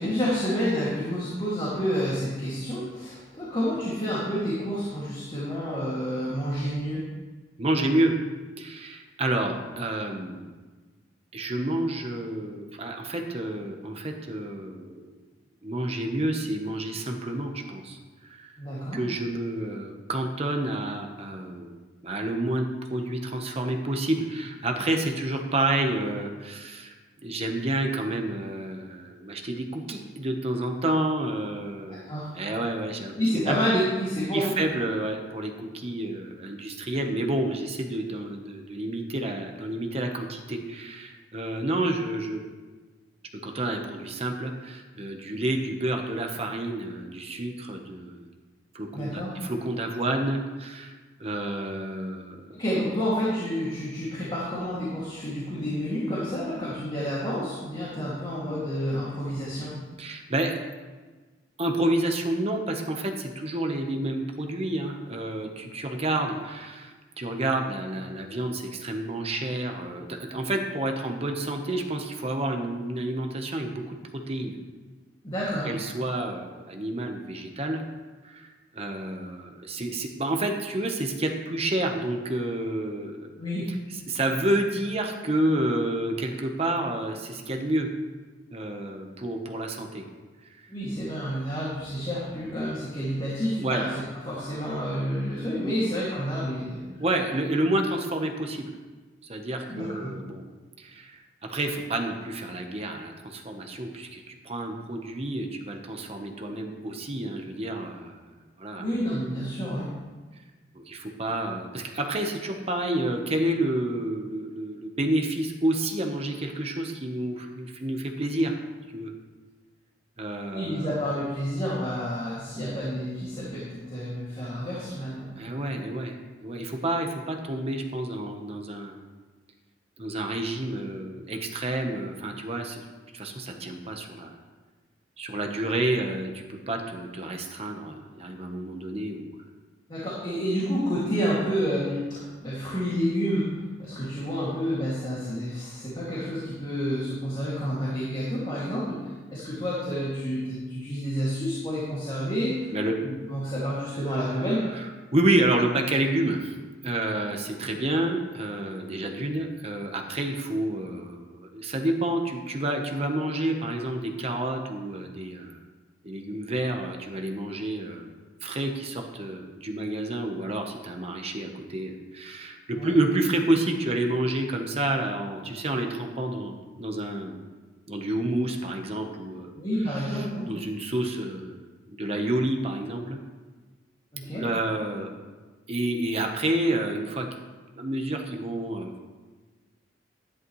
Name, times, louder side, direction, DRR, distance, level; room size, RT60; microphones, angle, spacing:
voice 1, 0.0-7.0 18.6-19.0 32.1-32.3 33.1-34.5 48.9-49.3 52.5-59.7 75.2-75.7 83.4-83.7 90.7-96.9 99.7-100.1 108.8-109.9 120.5-125.3 139.9-152.7 153.0-154.6 172.7-172.9 179.5-180.5 184.1-184.5, equal, 25° left, -8 dB, 2.4 m, -29 dB
voice 2, 7.6-8.1 8.6-10.5 11.3-15.1 15.6-18.5 18.9-21.7 22.0-26.9 27.2-32.1 32.3-33.1 33.5-33.6 34.3-42.4 43.4-48.3 48.7-52.6 60.0-60.6 61.6-74.0 74.3-74.6 75.6-77.8 78.2-83.3 84.1-87.9 88.5-90.0 93.6-93.8 95.6-95.7 97.0-98.7 99.3-100.4 100.8-108.2 108.6-108.9 110.7-118.6 118.9-119.1 120.2-120.9 125.4-128.9 130.0-132.8 133.1-134.4 135.2-136.3 136.7-139.3 152.7-152.9 154.3-156.6 156.8-165.6 166.0-168.1 168.4-177.4 177.9-179.5 179.9-181.6 181.9-183.2 184.4-185.1 185.7-187.3 187.8-188.9, right 1 dB, 35° right, 4 dB, 1.0 m, -29 dB
13.0 x 11.0 x 3.2 m, 1.3 s
head